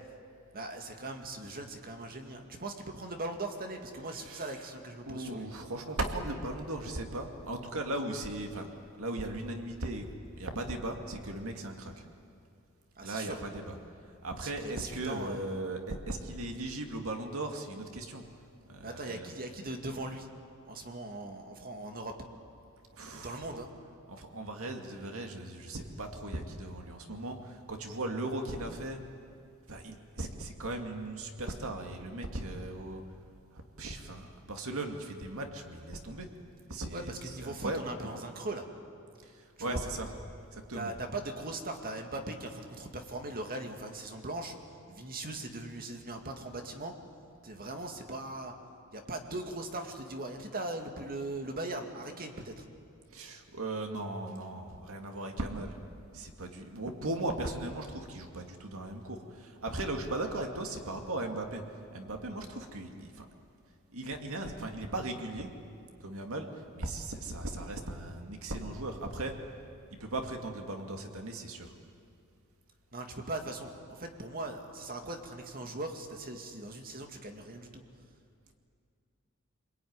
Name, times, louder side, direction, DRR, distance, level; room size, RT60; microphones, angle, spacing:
voice 1, 0.5-5.5 13.0-13.4 14.4-15.5 18.8-20.3 20.7-22.1 23.1-23.7 36.9-38.7 39.6-39.8 40.7-44.5 44.9-46.9 47.4-48.5 48.9-52.6 72.9-77.8, right 2 dB, 40° right, 4 dB, 2.3 m, -40 dB
voice 2, 4.1-4.5 5.1-8.7 9.0-10.1 10.3-11.9 13.0-13.8 14.2-18.2 18.7-19.3 22.9-23.6 24.2-29.0 29.7-33.0 33.8-36.3 36.7-37.9 39.2-39.3 39.6-40.1 40.5-40.9 53.1-55.7 56.1-61.6 61.9-63.3 63.9-65.5 66.0-66.5 66.7-69.4 70.0-71.7, right 2 dB, 65° right, 4 dB, 2.4 m, -37 dB
27.0 x 21.5 x 9.7 m, 2.4 s
head